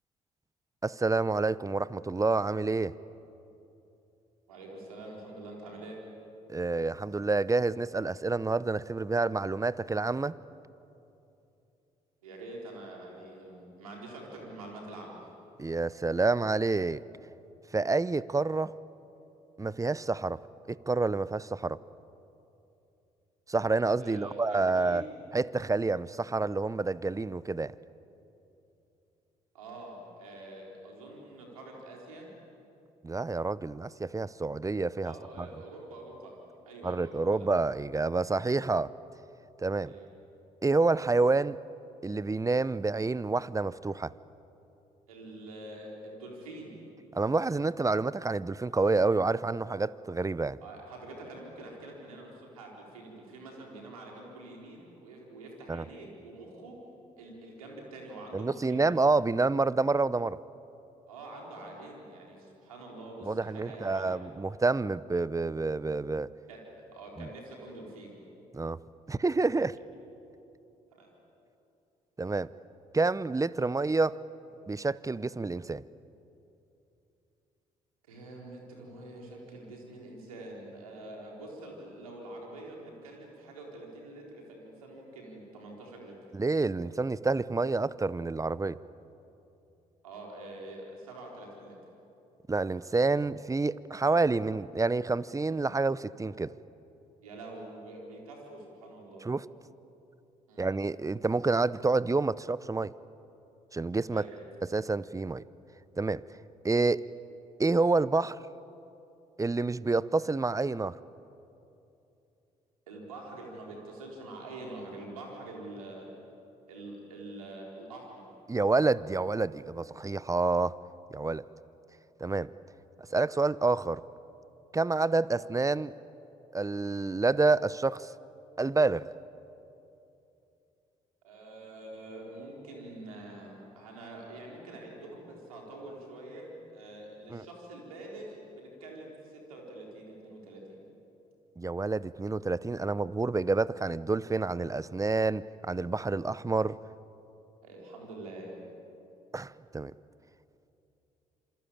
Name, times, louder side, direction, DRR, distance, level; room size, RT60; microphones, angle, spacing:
voice 1, 0.8-2.9 6.5-10.3 15.6-17.0 17.7-18.7 19.6-20.4 20.7-21.8 23.5-25.0 25.3-27.7 33.0-35.5 36.8-38.9 39.6-39.9 40.6-41.6 42.0-44.1 47.1-50.6 55.7-55.9 58.3-60.4 63.2-66.3 67.2-67.3 68.5-68.8 69.1-69.8 72.2-72.5 72.9-74.2 74.7-75.8 86.3-88.8 92.5-96.5 99.2-99.4 100.6-102.9 103.7-104.3 104.7-105.4 106.0-106.2 106.6-107.1 107.6-108.4 109.4-111.0 118.5-120.8 121.1-121.4 122.2-122.5 123.1-124.0 124.7-125.9 126.5-128.1 128.6-129.1 137.3-137.4 141.6-146.8 149.3-149.9, right 3 dB, 20° right, 19 dB, 0.8 m, -28 dB
voice 2, 4.5-6.0 12.2-15.3 24.0-25.0 29.5-32.3 35.0-36.4 36.6-37.5 39.9-40.1 45.1-46.8 50.6-56.7 57.2-58.9 61.1-64.2 66.5-66.6 66.9-68.2 70.9-71.1 78.1-86.1 90.0-91.8 97.2-99.3 100.5-100.7 104.1-104.4 112.9-116.1 116.7-118.3 131.2-140.8 147.6-148.7, right 2 dB, 90° right, -1 dB, 4.1 m, -45 dB
27.0 x 24.5 x 8.8 m, 2.8 s
hypercardioid pair, 45°, 18 cm